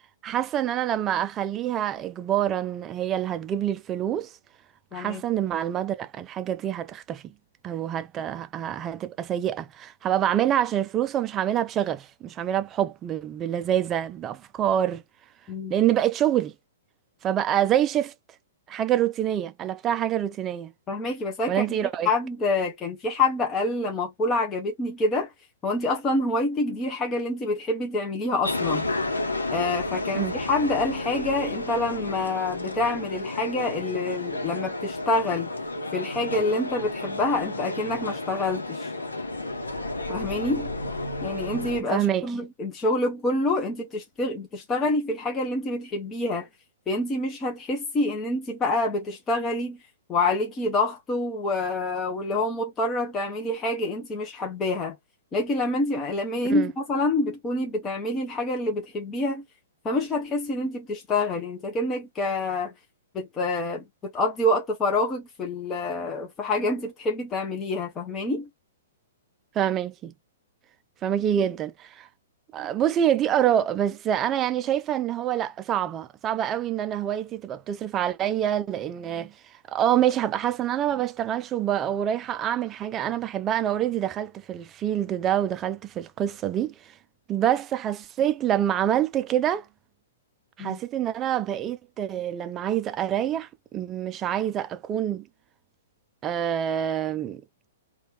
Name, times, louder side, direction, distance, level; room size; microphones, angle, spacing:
voice 1, 0.2-4.3 4.9-7.2 7.6-15.0 15.7-16.5 17.2-18.1 18.7-20.7 21.5-22.1 30.1-30.4 41.8-42.3 56.4-56.7 69.5-70.1 71.0-72.1 72.5-86.9 87.3-89.7 90.6-95.3 96.2-97.4, right 10 dB, 25° right, 0.5 m, -26 dB
voice 2, 20.9-21.7 22.0-25.3 25.6-28.8 29.5-35.5 35.9-38.9 40.1-40.7 41.2-46.5 46.9-49.8 50.1-55.0 55.3-59.4 59.8-62.7 63.1-68.5 90.6-90.8, left 2 dB, 20° left, 0.8 m, -27 dB
sound 1, 28.4-41.8, left 2 dB, 80° left, 0.9 m, -31 dB
4.1 x 2.4 x 3.1 m
figure-of-eight pair, 115°, 0 cm